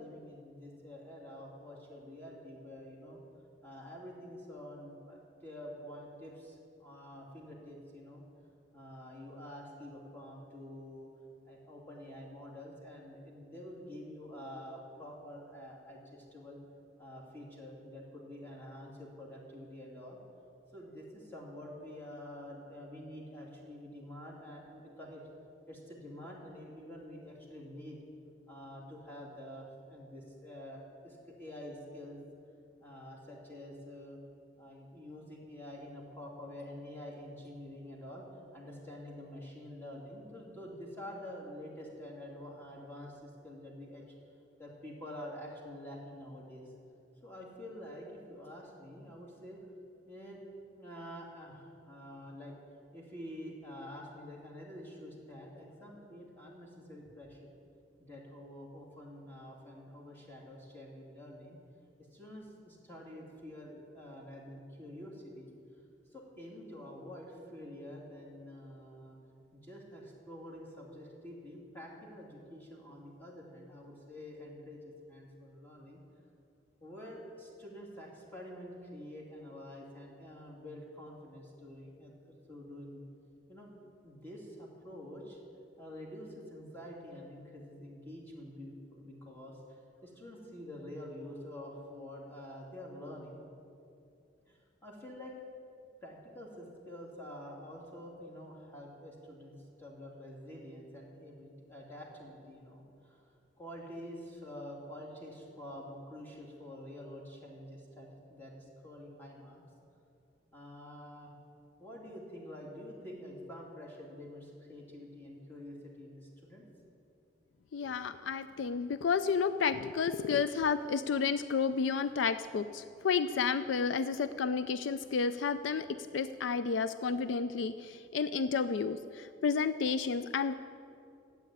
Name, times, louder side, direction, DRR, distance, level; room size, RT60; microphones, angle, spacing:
voice 1, 0.0-3.2 3.6-8.2 8.7-11.1 11.4-16.6 17.0-20.2 20.7-25.2 25.7-28.0 28.5-32.2 32.8-34.2 34.6-38.3 38.5-44.0 44.6-46.7 47.2-49.7 50.1-50.4 50.8-52.5 52.9-57.5 58.0-61.6 62.1-65.5 66.1-69.2 69.5-76.0 76.8-83.0 83.5-83.7 84.0-85.4 85.8-93.4 94.5-95.3 96.0-103.3 103.6-109.6 110.5-111.3 111.8-116.7, left 1 dB, 10° left, -3 dB, 2.7 m, -47 dB
voice 2, 117.7-130.5, left 5 dB, 85° left, 12 dB, 0.4 m, -31 dB
13.5 x 8.4 x 9.2 m, 2.6 s
head